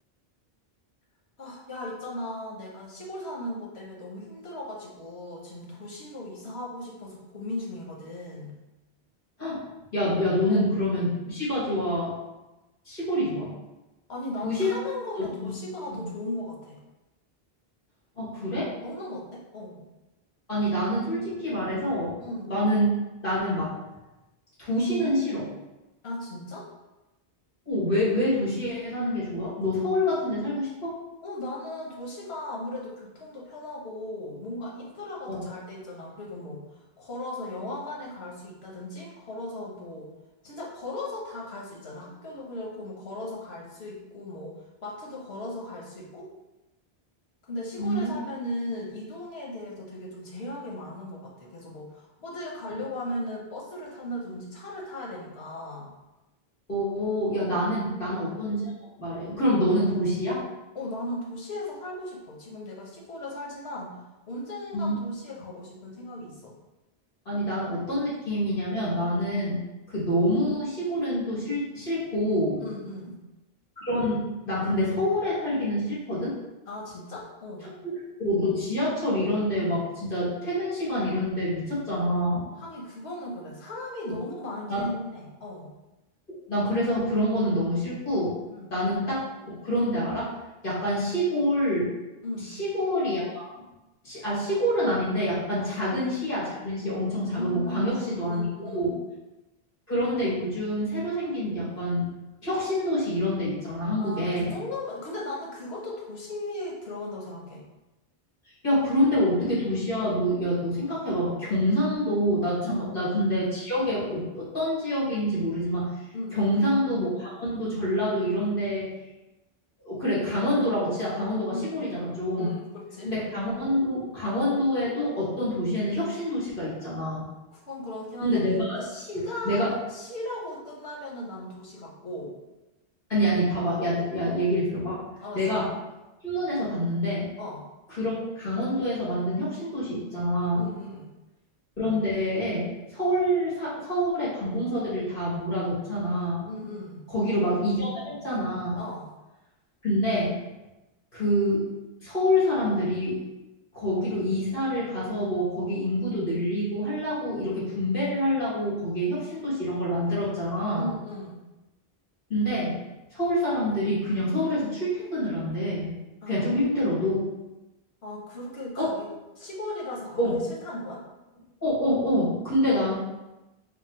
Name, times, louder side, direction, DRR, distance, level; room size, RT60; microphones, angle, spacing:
voice 1, 1.4-8.5 10.5-10.7 14.1-16.8 18.8-19.9 22.2-22.5 26.0-26.7 31.2-36.6 37.0-40.1 40.4-46.3 47.5-55.9 58.1-58.4 60.7-63.9 64.3-66.6 72.6-73.2 76.7-77.7 82.6-85.7 88.5-88.8 92.2-92.5 97.2-98.9 104.0-107.6 112.6-112.9 116.1-116.5 121.5-121.9 122.4-123.1 127.5-128.4 128.7-132.3 134.2-134.4 135.2-135.5 137.4-137.7 140.5-141.1 146.4-147.0 148.8-149.1 160.7-161.4 166.2-166.7 167.1-167.2 168.0-169.1 169.3-171.0, left 1 dB, 85° left, -2 dB, 1.2 m, -37 dB
voice 2, 9.9-12.1 12.9-13.5 14.4-14.7 15.2-15.5 15.9-16.1 18.2-18.7 20.5-22.1 22.5-22.9 23.2-23.7 24.6-25.5 27.7-31.0 35.3-35.4 47.8-48.1 52.7-52.8 56.7-58.7 59.0-60.4 64.7-65.0 67.3-69.6 69.9-72.6 73.8-76.4 78.2-82.5 84.7-84.8 86.5-88.3 88.7-90.4 90.6-91.9 92.4-93.5 94.0-98.9 99.9-102.1 102.4-104.6 108.6-115.9 116.3-118.9 119.8-122.5 123.0-127.3 128.2-128.8 129.4-129.7 133.1-135.1 135.3-135.7 136.2-137.3 137.9-140.7 141.8-146.5 147.1-148.8 149.8-150.4 151.1-151.6 152.0-153.2 153.7-160.9 162.3-162.7 163.1-166.0 166.3-167.2 168.8-168.9 170.2-170.4 171.6-172.9, equal, 60° left, -9 dB, 1.9 m, -26 dB
4.5 x 2.1 x 4.3 m, 1.0 s
omnidirectional pair, 1.0 m